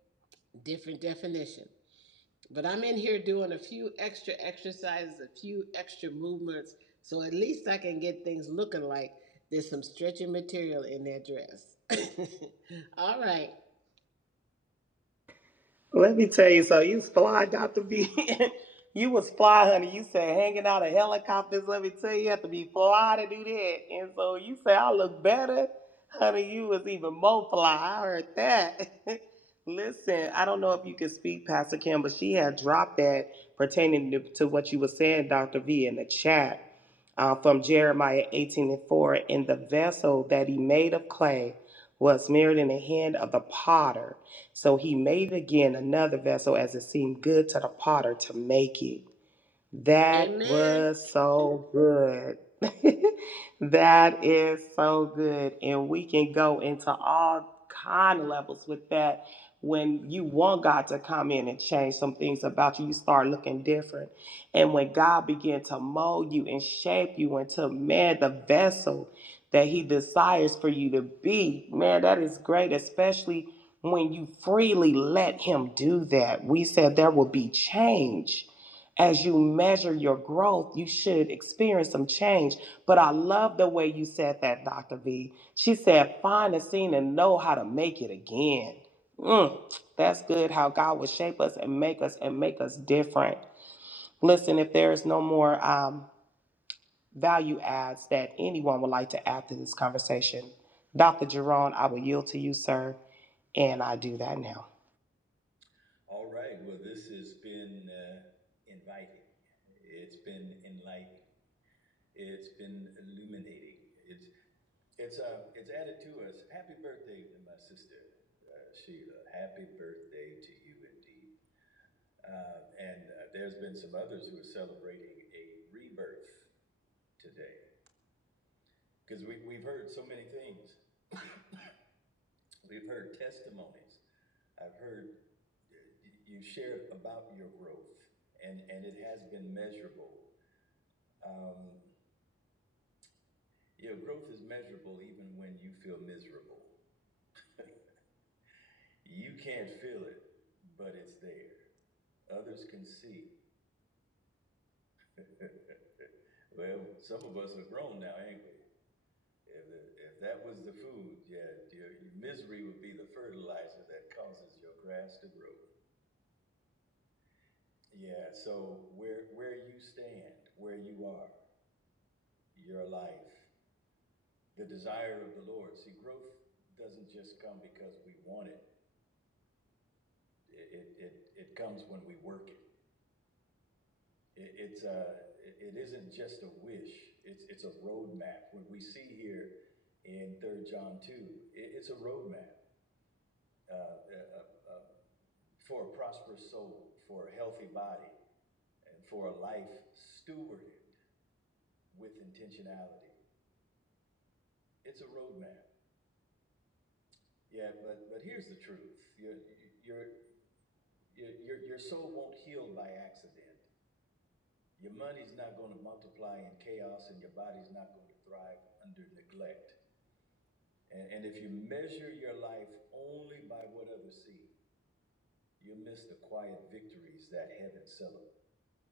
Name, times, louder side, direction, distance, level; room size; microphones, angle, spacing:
voice 1, 0.5-1.6 2.5-6.6 7.1-9.1 9.5-11.6 11.9-13.5 50.1-50.9, right 3 dB, 65° right, 1.0 m, -33 dB
voice 2, 15.9-18.5 18.9-25.7 26.1-29.2 29.7-33.2 33.6-36.6 37.2-41.5 42.0-49.0 49.7-52.4 52.6-57.4 57.7-73.4 73.8-85.3 85.6-88.7 89.2-96.0 97.1-100.5 100.9-102.9 103.5-104.7, right 1 dB, 10° right, 0.8 m, -26 dB
voice 3, 105.8-108.3 108.7-109.3 109.7-111.2 111.7-111.8 112.1-114.5 115.0-118.1 118.4-121.3 121.7-121.9 122.2-126.4 127.2-127.6 129.1-130.8 131.1-131.7 132.6-134.0 134.6-135.1 135.7-138.1 138.4-140.2 141.2-141.9 143.8-146.6 147.3-147.7 148.4-151.6 152.3-153.2 155.2-158.7 159.5-165.6 167.9-171.4 172.6-173.5 174.5-176.3 176.8-178.6 180.5-182.6 184.4-189.5 190.0-192.5 193.7-194.9 195.6-198.1 198.9-200.8 201.9-203.1 204.8-205.6 207.5-210.1 211.1-213.5 214.8-219.6 220.9-224.5 225.6-228.2, right 1 dB, 85° right, 5.3 m, -47 dB
23.5 x 22.0 x 8.2 m
head